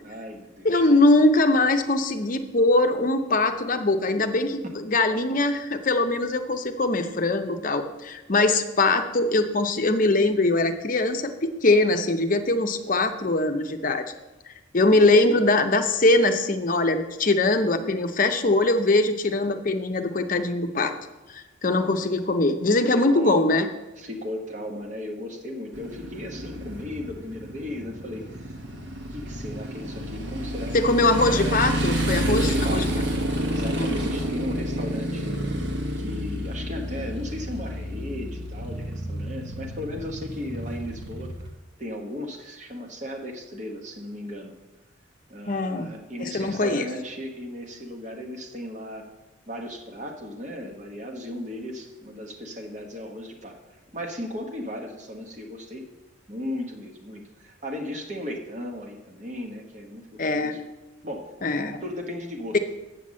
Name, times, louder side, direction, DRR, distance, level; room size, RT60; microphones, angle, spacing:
voice 1, 0.0-0.9 22.9-23.5 24.0-28.5 29.1-31.6 32.1-33.0 33.5-35.4 36.0-41.4 41.8-44.5 45.3-49.1 49.5-53.6 53.9-55.9 56.3-60.6 61.0-61.3 61.8-62.6, left 1 dB, 35° right, 2 dB, 1.2 m, -36 dB
voice 2, 0.6-14.1 14.7-20.9 21.3-23.7 30.7-32.9 33.6-33.9 45.5-45.9 46.2-46.9 60.2-60.5 61.4-61.8 62.5-62.6, left 2 dB, 40° left, 7 dB, 0.7 m, -22 dB
Motorcycle, 25.7-41.5, equal, 55° right, 1.2 m, -29 dB
8.4 x 5.8 x 7.4 m, 1.1 s
head